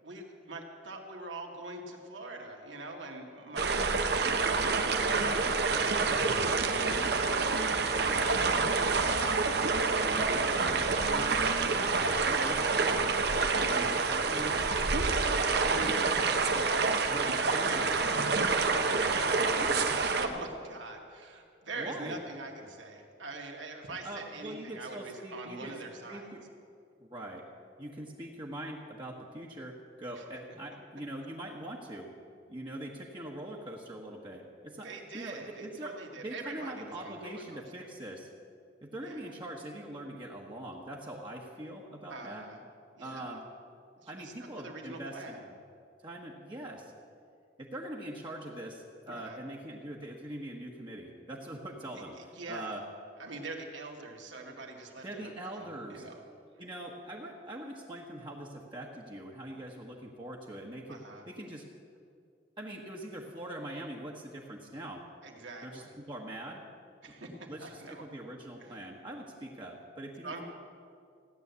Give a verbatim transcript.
We my thought we were all going to Florida, you know, and my Oh god. There is Why? nothing I can say. I mean, I if I Uh, said well, you anything, can I would still be speak on you one can of their speak your sides. right. You can speak your mind about the future, go, eh, I you know, you might want to. You know, they took you on a roller coaster a little bit. It's not They you know, did, it they it's their certainly did. they kinda have Everybody an was on a roller obligation to fix coaster. this. If they're gonna be in charge, they need to learn to get along. That's how I feel about that. Uh, yeah. Um, I mean, Stuck people with have original invested plan. time and yes. If they're gonna be in charge of this, uh, Yeah. and they can't do it, it's gonna be a new committee. That's what I would tell Y them. y yeah. Uh I mean, they're the elders, so everybody just let They're the them, you elders. know? You know, I would I would explain to them how this affected you and how you guys were looking forward to it, and they can they Uh-huh. can just I mean, it was either Florida or Miami, what's the difference now? They're just Exactly. people are mad? Let's I just stick know. with the original plan. I would speak up, but if you don't Um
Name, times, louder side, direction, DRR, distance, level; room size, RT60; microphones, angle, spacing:
voice 1, 0.0-12.2 13.8-13.9 15.3-18.2 20.0-26.3 30.1-30.2 34.8-37.9 39.0-39.3 42.1-42.6 43.0-43.4 44.0-45.5 49.1-49.4 52.0-52.8 53.2-56.2 60.9-61.3 65.2-65.9 67.0-68.0 68.6-68.9 70.2-70.4, right 2 dB, 85° right, 1 dB, 2.3 m, -44 dB
sound 1, 3.6-20.3, right 4 dB, 60° right, 1.0 m, -28 dB
voice 2, 10.1-10.4 11.6-13.0 13.7-14.7 17.1-17.9 19.1-20.0 21.8-22.2 24.0-25.7 26.1-26.4 27.0-27.4 27.8-32.1 32.5-38.3 38.8-42.4 43.0-43.4 44.1-45.4 46.0-46.9 47.6-52.1 52.5-52.8 55.0-56.1 56.6-61.7 62.6-65.0 65.6-66.6 67.5-70.4, right 1 dB, 25° right, -2 dB, 1.3 m, -42 dB
16.5 x 10.0 x 8.2 m, 2.4 s
head